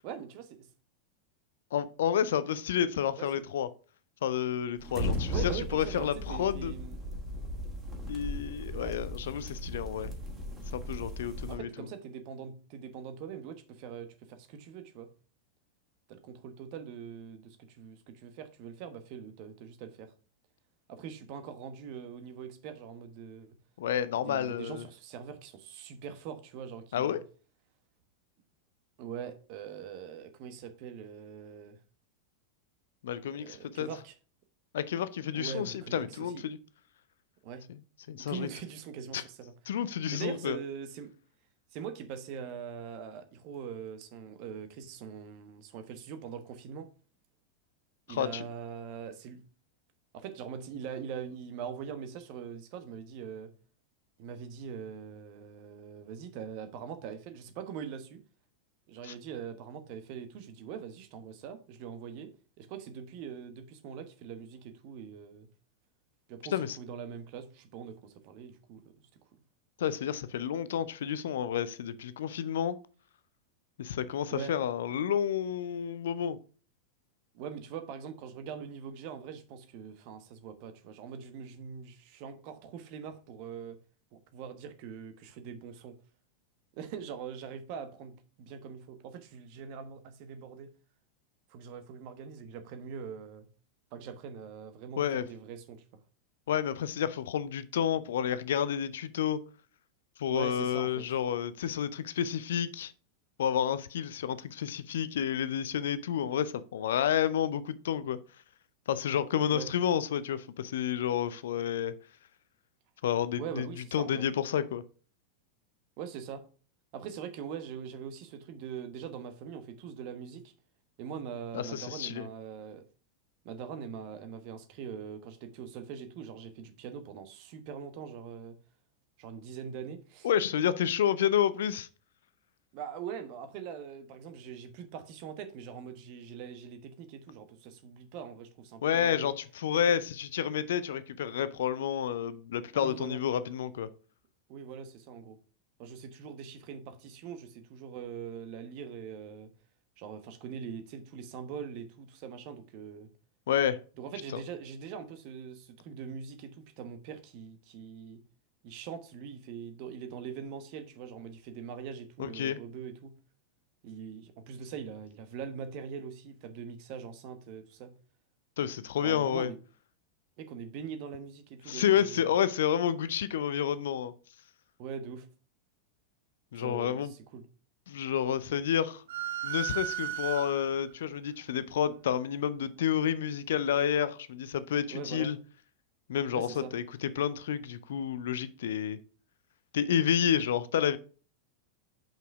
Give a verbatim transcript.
Ouais, mais tu vois, c'est. En, en vrai, c'est un peu stylé de savoir ouais, faire les trois. Enfin, de, les trois. Genre, tu, ouais, ouais, tu pourrais faire la prod. Des... Et. Ouais, j'avoue, c'est stylé en vrai. C'est un peu genre t'es autonome en fait, et tout. Comme ça, t'es dépendant, t'es dépendant de toi-même. Ouais, tu peux faire, tu peux faire ce que tu veux, tu vois. T'as le contrôle total de, de ce que tu veux, ce que tu veux faire. Tu veux le faire, bah fais-le. T'as, t'as juste à le faire. Après, je suis pas encore rendu euh, au niveau expert, genre en mode. Euh, ouais, normal. Des, des gens sur ce serveur qui sont super forts, tu vois, genre. Qui, ah ouais. Ouais. Euh, comment il s'appelle euh... Malcolm X euh, peut-être. Kevork. Ah, Kevork qui fait du ouais, son aussi. Malcolm Putain, mais tout le monde aussi. fait du. Ouais. C'est, c'est une singerie. Tout le monde fait du son quasiment sur ça. Tout le monde fait du son. C'est, c'est, c'est moi qui ai passé à Hiro euh, son euh, Chris son son F L Studio pendant le confinement. Il oh, a... tu... C'est lui. En fait, genre, il, a, il, a, il m'a envoyé un message sur Discord, il m'avait dit, euh, il m'avait dit, euh, vas-y, t'as, apparemment t'avais fait, je sais pas comment il l'a su, genre il a dit, euh, apparemment t'avais fait et tout, je lui ai dit, ouais, vas-y, je t'envoie ça, je lui ai envoyé, et je crois que c'est depuis, euh, depuis ce moment-là qu'il fait de la musique et tout, et euh, puis après Putain, on s'est retrouvés dans la même classe, je sais pas, on a commencé à parler, et du coup, euh, c'était cool. Putain, c'est-à-dire ça fait longtemps que tu fais du son, en vrai, c'est depuis le confinement, et ça commence ouais. à faire un long moment. Ouais, mais tu vois, par exemple, quand je regarde le niveau que j'ai, en vrai, je pense que enfin, ça se voit pas, tu vois. Genre, en mode, je, je, je suis encore trop flemmard pour, euh, pour pouvoir dire que, que je fais des bons sons. Genre, j'arrive pas à apprendre bien comme il faut. En fait, je suis généralement assez débordé. Faut que je, faut que je m'organise et que j'apprenne mieux. Euh... Enfin, que j'apprenne à vraiment ouais. faire des vrais sons, tu vois. Ouais, mais après, c'est-à-dire qu'il faut prendre du temps pour aller regarder des tutos. Pour, ouais, euh, ça, en fait. genre, euh, tu sais, sur des trucs spécifiques. Pour avoir un skill sur un truc spécifique et les éditionner et tout, en vrai ça prend vraiment beaucoup de temps quoi. Enfin c'est genre comme un ouais. instrument en soi, tu vois, faut passer genre, faudrait, faudrait avoir des, ouais, des, bah, oui, du temps ça, dédié pour ça quoi. Ouais c'est ça. Après c'est vrai que ouais j'avais aussi ce truc de, déjà dans ma famille on fait tous de la musique, et moi ma, ah, ça, ma daronne, elle m'a, ma daronne elle, m'a, elle m'avait inscrit euh, quand j'étais petit au solfège et tout, genre j'ai fait du piano pendant super longtemps, genre, euh, genre une dizaine d'années. Ouais je veux dire t'es chaud au piano en plus. Bah ouais, bah après là, euh, par exemple, j'ai, j'ai plus de partition en tête, mais genre en mode j'ai, j'ai, la- j'ai les techniques et tout, genre ça s'oublie pas, en vrai je trouve c'est important Ouais, genre de... tu pourrais, si tu t'y remettais, tu récupérerais probablement euh, la plupart de Oui, ton voilà. niveau rapidement quoi. Oui, voilà, c'est ça en gros. Enfin, je sais toujours déchiffrer une partition, je sais toujours euh, la lire et euh, genre, enfin je connais les, tu sais, tous les symboles et tout, tout ça machin, donc euh, Ouais, donc en fait j'ai putain. déjà, j'ai déjà un peu ce, ce truc de musique et tout, puis t'as mon père qui, qui, il chante, lui, il fait, il est dans l'événementiel, tu vois, genre en mode il fait des mariages et tout, Ok. euh, rebeu et tout. Il- en plus de ça, il a, il a v'là le matériel aussi, table de mixage, enceinte, euh, tout ça. Putain, mais c'est trop bien Enfin, en vraiment, on vrai. est, mec, on est baigné dans la musique et tout, C'est ouais, c'est en donc vrai, c'est vraiment Gucci comme environnement. hein. ouais, de ouf. Genre Genre, euh, vraiment, c'est cool. genre ça veut dire, ne serait-ce que pour, euh, tu vois, je me dis, tu fais des prods, t'as un minimum de théorie musicale derrière, je me dis, ça peut être Ouais, voilà. utile. Même Ouais, genre en c'est soi, t'as ça. écouté plein de trucs, du coup, logique, t'es t'es éveillé, genre, t'as la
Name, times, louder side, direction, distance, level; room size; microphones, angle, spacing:
voice 1, 0.0-0.7 3.2-3.5 5.3-7.0 8.7-8.9 11.5-15.1 16.1-20.1 20.9-23.6 24.2-27.2 29.0-31.8 33.4-34.1 35.3-36.4 37.4-37.7 38.1-39.5 40.1-41.1 41.7-46.9 48.1-49.4 50.1-53.5 54.2-58.2 58.9-65.5 66.3-68.8 74.3-74.6 77.3-83.8 84.1-86.0 86.7-90.7 91.5-93.5 93.9-95.8 100.3-101.0 109.5-109.7 113.4-114.3 116.0-116.4 116.9-120.5 121.0-122.8 123.4-128.6 129.2-130.3 132.7-139.4 142.7-143.2 144.5-145.4 145.8-149.5 150.0-153.1 154.0-158.2 158.6-163.1 163.8-167.9 169.0-169.6 170.4-172.4 174.8-175.3 176.5-177.5 184.9-185.3 186.3-186.7, right 7 dB, 45° right, 1.1 m, -42 dB
voice 2, 1.7-3.7 4.2-6.7 8.1-10.1 10.7-11.7 23.8-24.8 26.9-27.2 33.0-33.9 34.7-36.6 38.1-38.5 39.1-39.2 39.7-40.6 48.1-48.4 59.0-59.1 66.5-66.8 69.8-72.8 73.8-76.4 95.0-95.2 96.5-99.4 100.2-102.9 103.4-108.2 108.9-111.9 113.0-113.7 113.9-114.8 121.5-122.3 130.2-131.9 138.8-143.9 153.5-153.8 162.2-162.6 168.6-169.5 171.7-174.1 176.5-177.1 177.9-179.0 179.4-185.4 186.1-189.0 189.7-191.0, left 9 dB, 60° left, 0.5 m, -30 dB
sound 1, 4.8-11.5, left 1 dB, 20° right, 2.4 m, -36 dB
sound 2, 179.1-180.9, right 13 dB, 60° right, 0.6 m, -35 dB
5.9 x 5.5 x 4.7 m
figure-of-eight pair, 90°, 0 cm